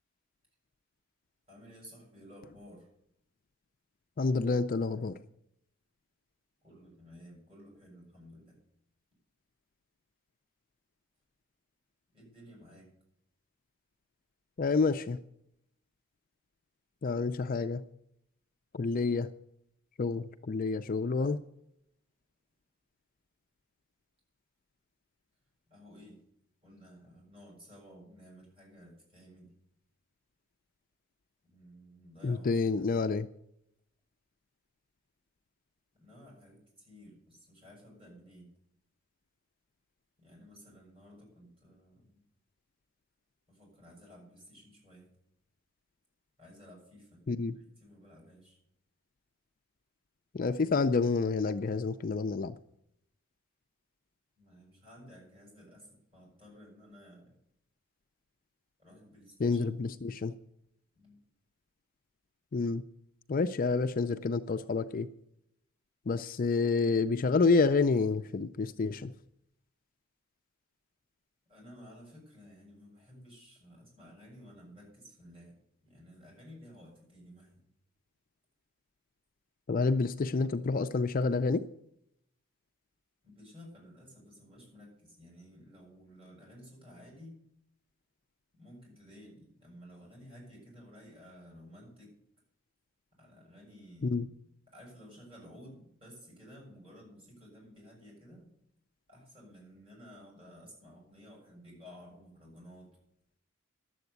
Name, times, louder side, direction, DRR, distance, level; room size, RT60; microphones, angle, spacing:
voice 1, 1.5-2.9 6.6-8.6 12.1-12.9 25.7-26.2 26.6-29.5 31.4-32.9 36.0-38.5 40.2-42.2 43.5-45.1 46.4-47.2 47.5-48.6 54.4-57.4 58.8-59.6 60.9-61.2 71.5-75.6 75.8-77.6 80.1-80.6 83.2-87.4 88.6-92.1 93.2-94.3 94.7-98.5 99.1-102.9, equal, 25° right, -2 dB, 6.9 m, -54 dB
voice 2, 4.2-5.2 14.6-15.2 17.0-17.8 18.7-19.3 20.0-21.4 32.2-33.3 47.3-47.5 50.3-52.5 59.4-60.3 62.5-62.8 63.3-65.1 66.1-69.1 79.7-81.6 94.0-94.3, left 4 dB, 40° left, 8 dB, 0.4 m, -28 dB
12.0 x 7.9 x 8.1 m, 0.76 s
head